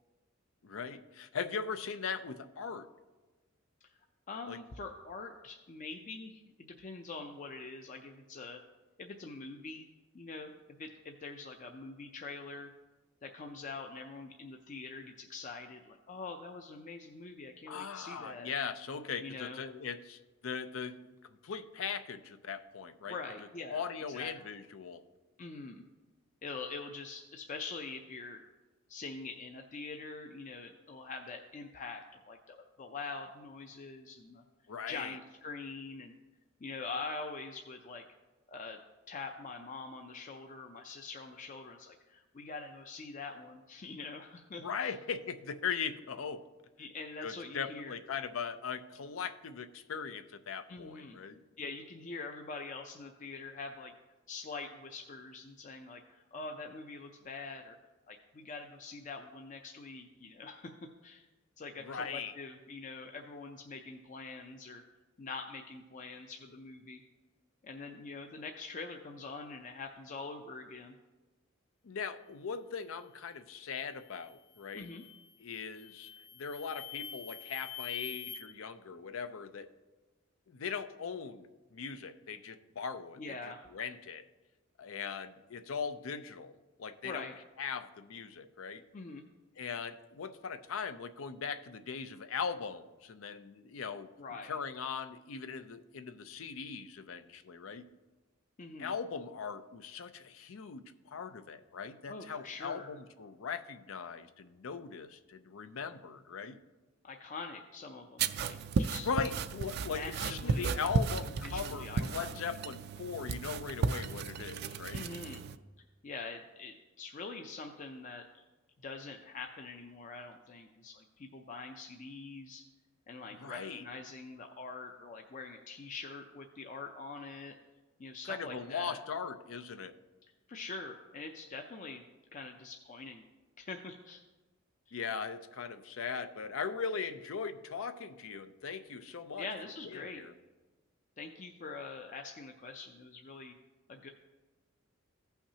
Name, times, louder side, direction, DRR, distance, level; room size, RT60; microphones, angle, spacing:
voice 1, 0.6-2.9 4.5-4.6 17.7-21.0 21.4-23.2 23.7-25.0 34.7-35.2 44.6-46.5 47.2-51.4 61.8-62.4 71.8-74.9 75.4-79.7 80.5-84.2 84.8-86.5 86.8-87.3 87.6-88.8 89.6-94.1 94.5-97.9 98.8-106.6 109.0-115.1 123.4-123.8 128.2-129.9 134.9-139.5 139.8-140.3, left 6 dB, 85° left, 11 dB, 0.5 m, -39 dB
voice 2, 4.3-8.6 9.0-9.9 10.1-10.5 10.8-12.7 13.2-18.5 19.2-19.6 23.1-24.3 25.4-25.8 26.4-28.5 28.9-34.4 34.9-36.1 36.6-38.0 38.5-38.8 39.1-44.9 46.8-47.9 50.7-51.2 51.6-53.9 54.3-57.8 58.1-61.3 61.6-64.8 65.2-67.0 67.6-71.0 74.7-75.0 83.2-83.6 87.0-87.4 88.9-89.2 94.2-94.6 98.6-98.9 102.1-102.9 107.0-109.1 109.8-110.8 111.4-112.4 114.9-115.4 116.0-118.2 118.8-122.6 123.1-127.5 128.0-129.0 130.5-132.0 132.3-133.2 133.6-134.2 134.9-135.0 139.4-140.3 141.2-143.5 143.9-144.1, left 4 dB, 40° left, 4 dB, 0.5 m, -44 dB
sound 1, 73.9-74.2 74.7-75.2 75.7-78.4, left 8 dB, 65° left, 1.4 m, -45 dB
sound 2, 108.2-115.6, right 5 dB, 55° right, 0.3 m, -34 dB
15.5 x 5.7 x 2.8 m, 1.2 s
head